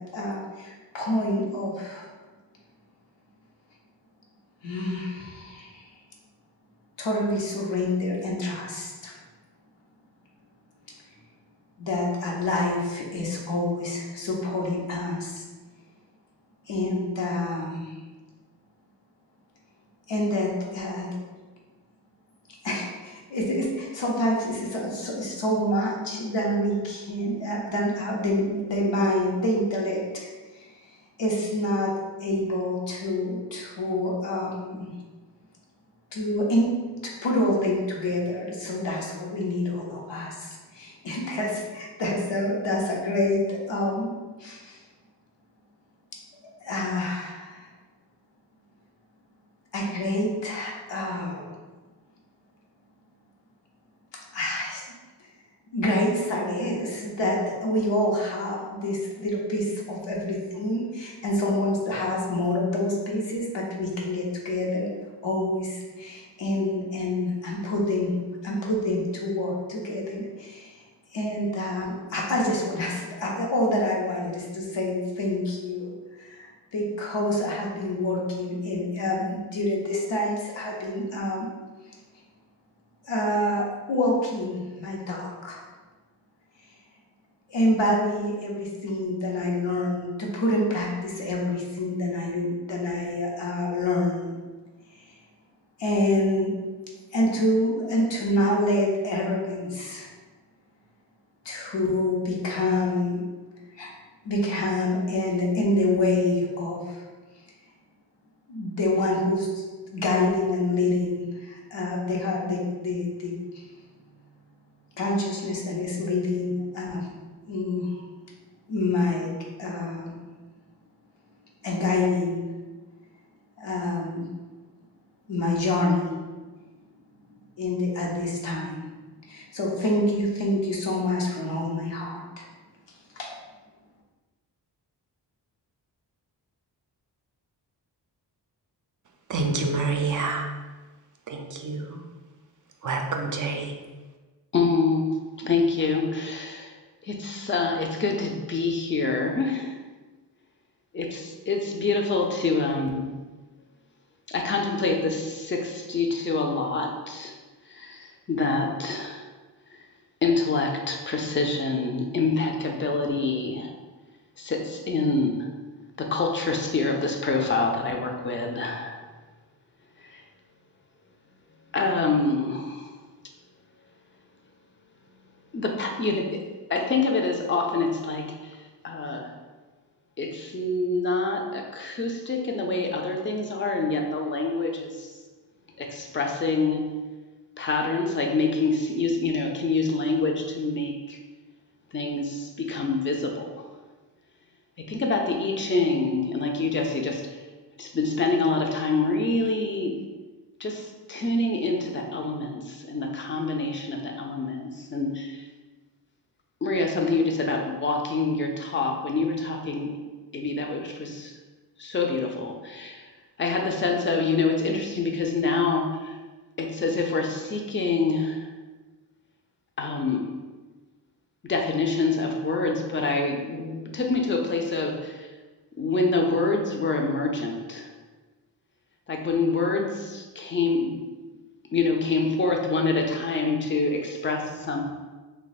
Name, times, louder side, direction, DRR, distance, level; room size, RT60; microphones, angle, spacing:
voice 1, 0.0-2.1 4.6-5.8 7.0-9.2 11.8-15.4 16.7-17.9 20.1-21.1 22.6-30.3 30.5-30.7 31.2-31.9 32.2-34.9 36.1-36.7 37.0-44.8 46.6-47.7 49.7-51.4 54.1-54.8 55.7-64.9 65.2-68.2 68.4-70.8 71.1-81.5 83.0-85.6 87.5-94.3 95.8-96.5 97.1-100.1 101.4-103.2 103.7-103.9 104.2-107.1 108.5-113.6 115.0-117.1 117.4-118.0 118.7-120.2 121.6-122.5 123.6-124.2 125.3-126.1 127.6-128.8 129.3-132.5 133.2-133.3, left 1 dB, 80° left, -2 dB, 0.8 m, -27 dB
voice 2, 139.3-140.5 141.3-142.0 142.8-143.7, right 3 dB, 50° right, 3 dB, 0.4 m, -27 dB
voice 3, 144.5-146.8 147.0-149.8 150.9-153.1 154.3-157.3 157.6-159.2 159.7-159.8 160.2-163.7 164.4-165.5 166.0-169.0 170.0-170.2 171.7-173.0 175.5-176.4 176.7-179.3 180.2-185.2 185.8-186.8 187.6-191.2 191.9-193.5 194.9-197.2 197.8-200.0 200.6-205.5 206.6-210.0 210.3-211.3 211.8-213.1 213.4-216.2 216.6-218.5 219.8-220.3 221.4-225.3 225.8-227.9 229.1-231.0 231.7-234.8, left 3 dB, 30° left, 2 dB, 0.4 m, -26 dB
2.9 x 2.3 x 4.0 m, 1.3 s
wide cardioid pair, 85°, 42 cm